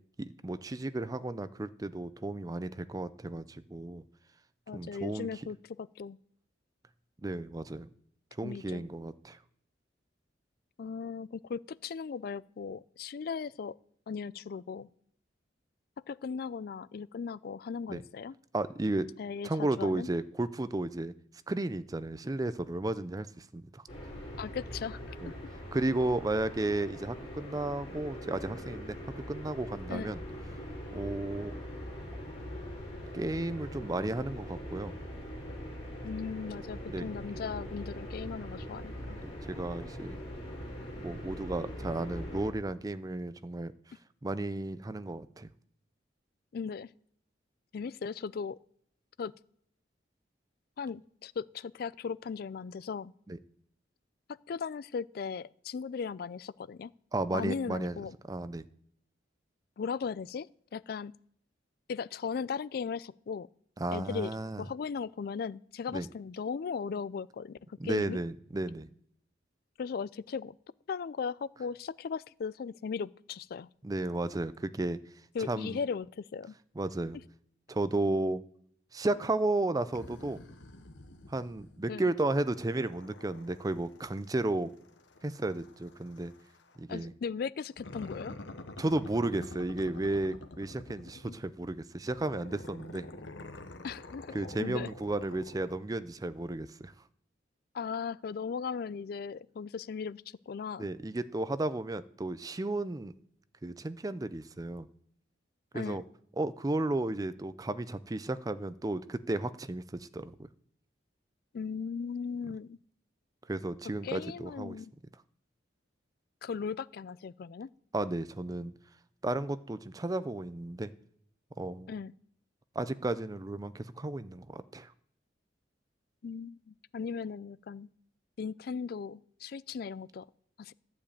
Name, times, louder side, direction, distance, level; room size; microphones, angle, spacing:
voice 1, 0.2-4.0 4.7-5.3 7.2-7.9 8.4-9.4 17.9-18.0 18.5-19.1 19.4-21.1 21.5-23.8 25.2-25.3 25.7-30.2 30.9-31.5 33.1-34.9 36.9-37.0 39.2-40.2 41.0-43.7 44.2-45.5 53.3-53.4 57.1-58.0 58.3-58.6 63.8-64.6 65.9-66.1 67.8-68.9 73.8-75.0 75.5-75.8 76.8-77.2 77.7-78.4 78.9-80.4 81.3-84.7 85.2-86.3 86.8-87.1 88.8-93.0 94.3-96.9 100.8-103.1 103.6-104.9 105.7-106.0 106.4-110.5 113.5-114.8 117.9-118.7 119.2-120.9 121.6-121.9 122.8-124.9, right 2 dB, 20° right, 0.4 m, -33 dB
voice 2, 4.7-6.2 8.4-8.8 10.8-13.8 14.1-14.9 16.1-18.4 19.2-20.1 24.4-25.5 29.9-30.1 36.0-39.2 46.5-46.9 47.7-48.6 49.2-49.3 50.8-53.1 54.5-56.9 57.3-58.2 59.8-61.1 61.9-63.5 63.9-64.3 64.6-68.2 69.8-70.6 70.9-73.7 75.3-76.6 81.9-82.0 86.9-88.3 91.2-91.4 93.8-94.9 97.7-100.9 105.7-106.0 111.5-112.8 114.0-114.9 116.4-117.7 121.9-122.1 126.2-127.9 128.4-130.3 130.6-130.7, left 6 dB, 55° left, 0.3 m, -37 dB
sound 1, 23.9-42.5, equal, 35° left, 3.8 m, -42 dB
sound 2, 79.9-81.9 82.3-86.8 87.7-91.6 92.1-95.8, left 2 dB, 75° left, 1.0 m, -48 dB
11.5 x 5.2 x 8.4 m
head